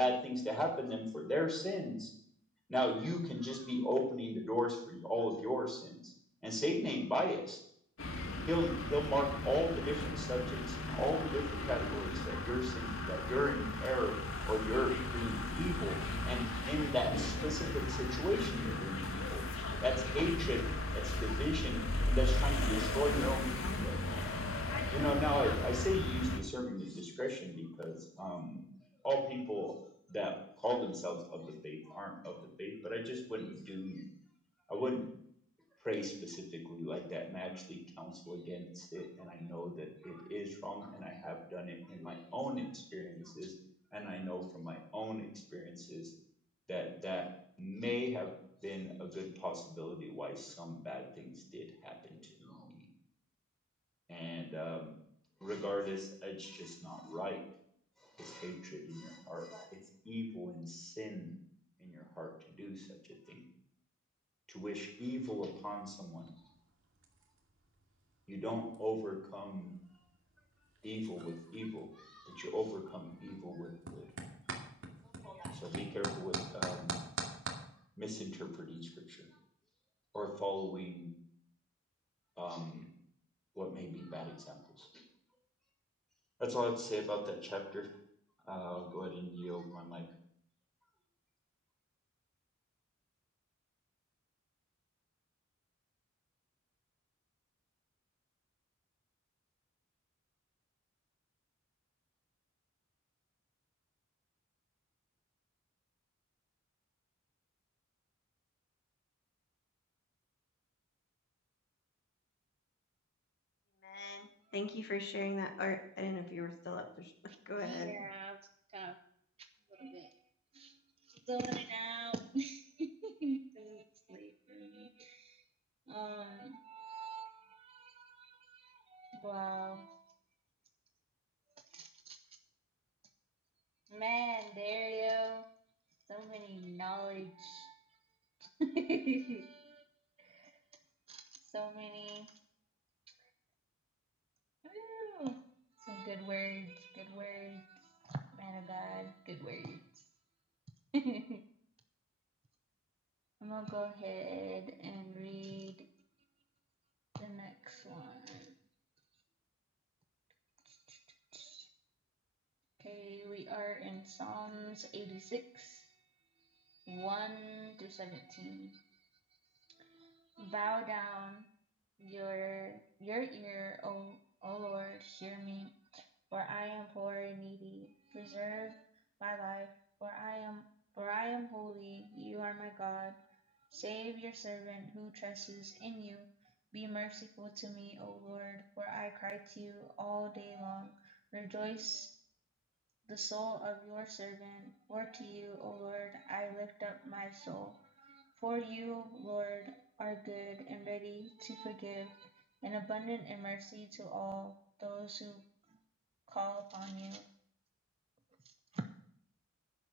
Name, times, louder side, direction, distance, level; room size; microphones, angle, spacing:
voice 1, 0.0-2.1 2.7-6.1 6.4-7.6 8.5-14.2 14.5-16.0 16.2-19.4 19.8-20.7 20.9-24.4 24.9-28.6 29.0-29.7 30.1-34.0 34.7-35.1 35.8-43.5 43.9-46.1 46.7-47.3 47.6-48.3 48.6-52.8 54.1-54.9 55.4-57.4 58.0-59.7 60.0-61.3 61.8-63.0 63.3-63.4 64.5-66.3 68.3-69.7 70.8-74.1 75.2-77.0 78.0-79.3 80.1-81.1 82.4-82.9 83.5-85.0 86.4-87.9 88.4-90.0, equal, ahead, 4.3 m, -38 dB
sound 1, 8.0-26.4, left 2 dB, 90° left, 1.8 m, -36 dB
sound 2, 65.0-77.6, right 3 dB, 70° right, 2.5 m, -47 dB
voice 2, 113.8-114.3 114.5-117.1 117.5-117.9, left 3 dB, 55° left, 1.2 m, -39 dB
voice 3, 117.3-118.4 118.7-119.0 119.7-120.1 120.5-120.8 121.0-125.4 125.9-130.1 131.7-132.2 133.9-135.5 136.1-137.8 138.4-139.8 140.2-140.5 141.1-141.2 141.5-142.4 144.6-145.4 145.8-150.0 150.9-151.4 153.4-155.9 157.1-158.5 160.7-161.0 161.3-161.7 162.8-165.9 166.4-168.8 169.8-171.5 172.0-178.8 179.2-179.7 180.0-180.6 180.9-183.4 183.7-186.3 186.7-192.1 193.1-204.5 204.8-205.4 206.3-207.3 208.4-208.8, right 3 dB, 30° right, 0.6 m, -43 dB
11.0 x 10.5 x 6.1 m
head